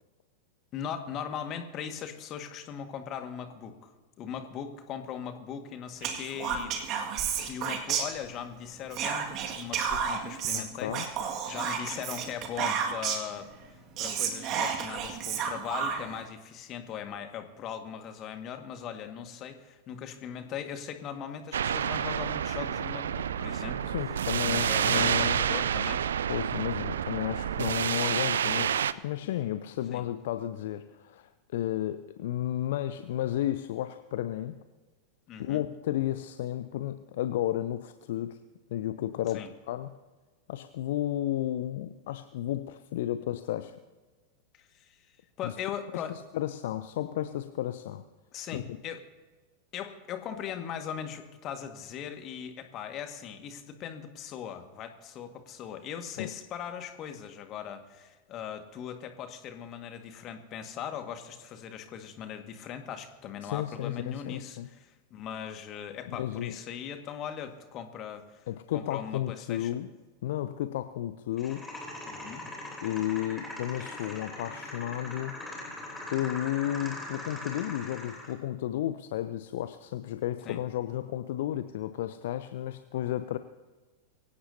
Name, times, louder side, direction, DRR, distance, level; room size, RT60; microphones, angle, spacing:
voice 1, 0.7-6.8 7.5-11.1 11.5-13.5 14.0-24.2 24.4-26.0 29.9-30.1 35.3-35.6 39.3-39.5 44.5-45.0 45.4-46.2 48.3-49.0 49.7-68.4 68.7-69.8 72.1-72.4 80.4-80.6, left 8 dB, 35° left, 7 dB, 1.8 m, -39 dB
Whispering, 6.0-8.5 8.9-13.3 13.7-13.8 14.0-16.2, right 7 dB, 35° right, 2.0 m, -31 dB
voice 2, 10.5-11.1 23.9-25.4 26.3-34.6 35.4-38.4 38.7-39.9 40.5-43.8 45.4-45.5 45.9-48.0 48.5-48.8 56.2-56.3 63.4-64.7 66.1-66.6 68.5-69.9 70.2-71.6 72.8-75.4 76.1-83.4, left 12 dB, 55° left, 12 dB, 0.6 m, -33 dB
sound 1, 21.5-28.9, right 8 dB, 65° right, 0.5 m, -29 dB
sound 2, 71.4-78.4, left 1 dB, 5° left, 4.1 m, -41 dB
23.5 x 16.5 x 2.8 m, 1.3 s
figure-of-eight pair, 90°, 0 cm